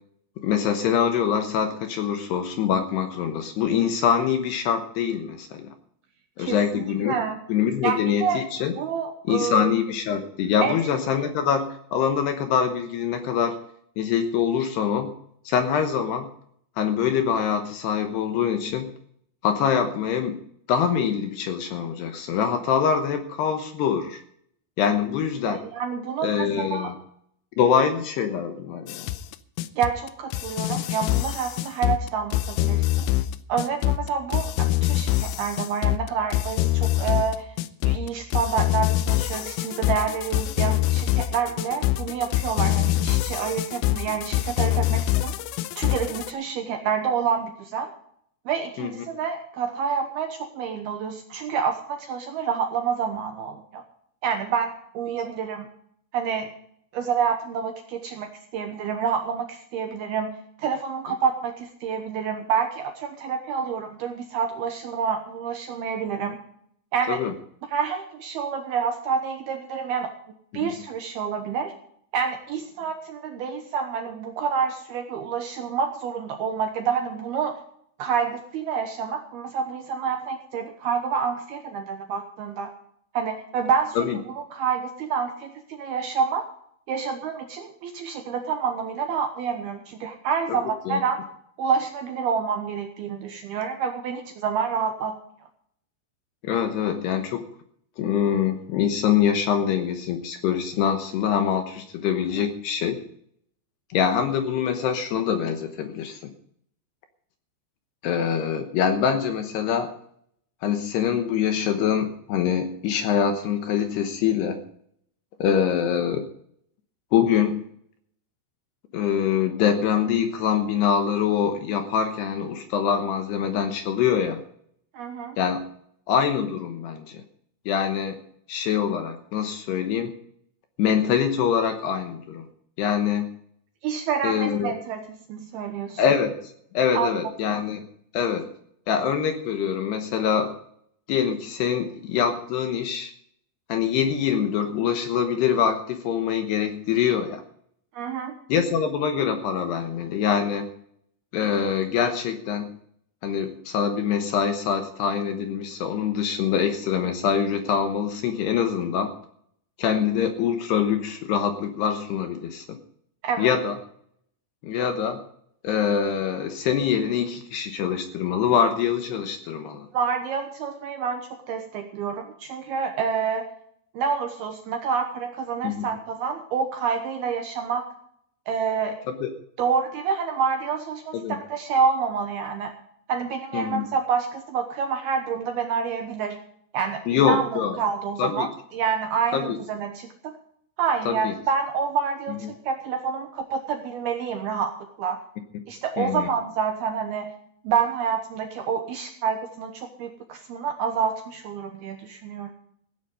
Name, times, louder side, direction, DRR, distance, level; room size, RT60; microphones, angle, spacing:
voice 1, 0.4-5.7 6.4-7.1 7.5-8.7 9.3-13.5 14.0-15.1 15.5-16.3 16.8-18.9 19.4-20.4 20.7-24.2 24.8-25.6 26.2-27.0 27.6-29.1 48.8-48.9 67.1-67.3 70.5-70.7 84.0-84.2 90.5-90.6 90.9-91.0 96.4-97.4 98.0-103.0 103.9-106.3 108.0-109.9 110.6-114.6 115.4-116.3 117.1-117.6 118.9-124.4 125.4-125.6 126.1-127.2 127.7-128.2 128.5-130.1 130.8-132.5 132.8-133.3 134.2-134.7 136.0-137.8 138.1-138.5 138.9-140.5 141.1-143.1 143.7-147.4 148.5-150.7 151.3-152.7 153.2-159.1 159.8-162.8 163.4-163.8 164.6-165.2 165.6-169.9 175.6-175.8 179.1-179.3 181.1-181.4 183.5-183.8 187.1-187.8 188.2-188.5 189.3-189.6 191.1-191.3 196.0-196.3, left 8 dB, 70° left, 6 dB, 2.8 m, -24 dB
voice 2, 6.4-7.4 7.8-8.4 8.8-9.7 10.6-10.8 25.5-26.9 29.8-33.1 33.5-37.5 37.9-45.3 45.8-47.9 48.5-53.8 54.2-55.7 56.1-56.5 56.9-66.4 66.9-67.2 67.7-70.1 70.5-71.7 72.1-77.6 78.0-82.7 83.1-84.0 84.4-86.5 86.9-91.2 91.6-95.2 124.9-125.4 133.8-136.0 136.9-137.2 137.4-137.5 147.9-148.3 163.2-163.5 169.9-173.5 173.9-177.9 178.5-179.0 179.6-182.7 183.1-186.4 186.7-190.3 190.8-194.7 195.0-195.2 195.7-197.3 197.6-202.5, right 6 dB, 70° right, 5 dB, 2.5 m, -28 dB
sound 1, 28.9-46.3, left 15 dB, 85° left, 3.2 m, -24 dB
16.5 x 10.0 x 5.3 m, 0.65 s
omnidirectional pair, 5.7 m